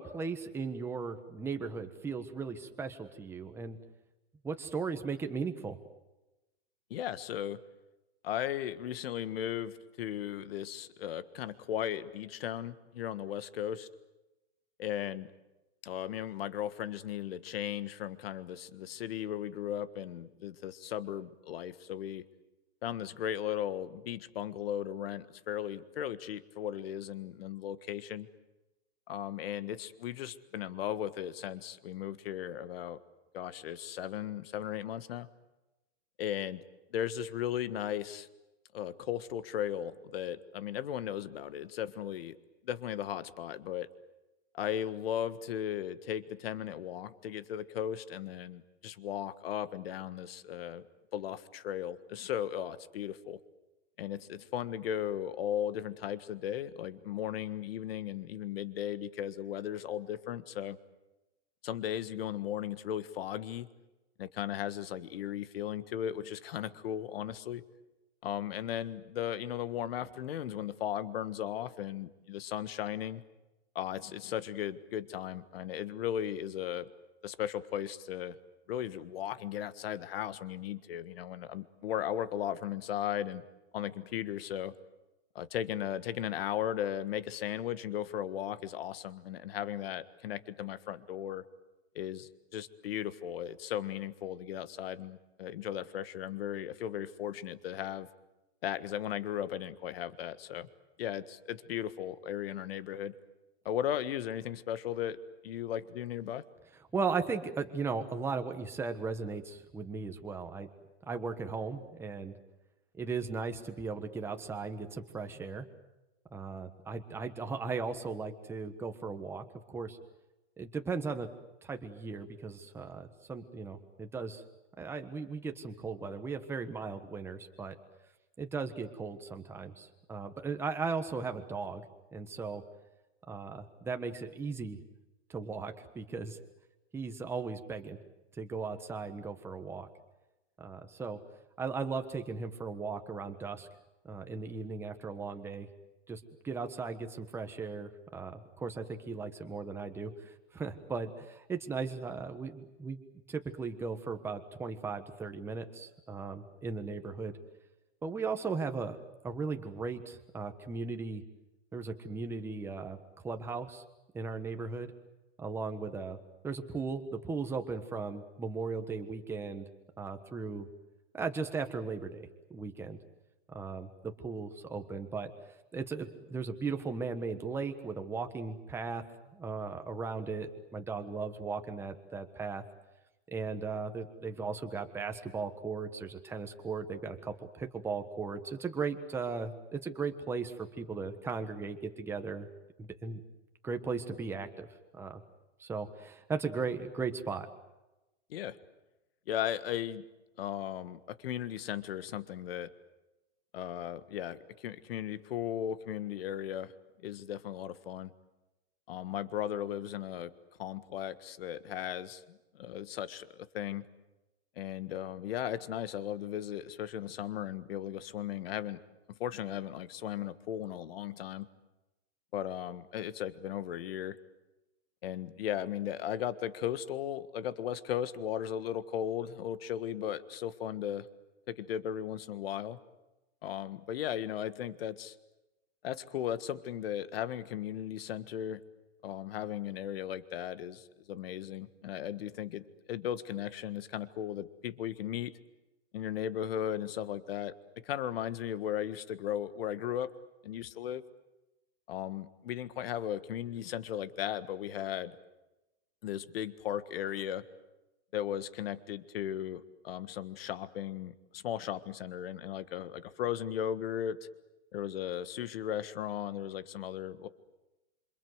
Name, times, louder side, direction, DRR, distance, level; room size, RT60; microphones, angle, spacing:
voice 1, 0.0-3.8 4.4-5.8 106.9-110.7 111.1-112.4 113.0-115.7 116.3-120.0 120.6-121.3 121.6-124.4 124.8-127.8 128.4-131.9 132.1-132.6 133.3-134.8 135.3-136.4 136.9-138.0 138.4-139.9 140.6-141.2 141.6-143.7 144.0-145.7 146.1-153.0 153.3-157.4 158.0-159.0 159.2-161.2 161.7-163.0 163.2-163.8 164.1-164.9 165.4-166.2 166.4-169.7 170.0-170.7 171.1-173.0 173.5-175.3 175.7-179.0 179.3-182.6 183.3-192.5 192.8-193.2 193.6-194.7 194.9-195.2 195.6-197.5, right 4 dB, 5° right, 6 dB, 1.4 m, -37 dB
voice 2, 6.9-7.6 8.2-13.9 14.8-15.3 15.8-22.2 22.8-28.3 29.1-33.0 33.3-35.3 36.2-36.6 36.9-38.3 38.7-42.4 42.6-43.9 44.5-50.8 51.1-53.4 54.0-60.8 61.6-63.7 64.2-67.6 68.2-73.2 73.7-76.9 77.2-78.3 78.7-83.4 83.7-84.7 85.3-91.4 91.9-98.1 98.6-100.7 101.0-103.1 103.6-106.4 198.3-198.6 199.3-200.0 200.4-202.7 203.5-206.7 207.0-208.1 208.9-210.3 210.6-213.9 214.6-218.8 219.1-221.5 222.3-224.2 225.0-231.1 231.5-232.8 233.4-235.1 235.8-238.6 239.0-245.3 245.9-247.5 247.8-250.1 250.4-251.0 251.9-255.2 256.0-257.4 258.1-264.2 264.7-267.3, left 10 dB, 65° left, 14 dB, 1.6 m, -36 dB
27.5 x 26.5 x 8.0 m, 1.0 s
supercardioid pair, 165°, 32 cm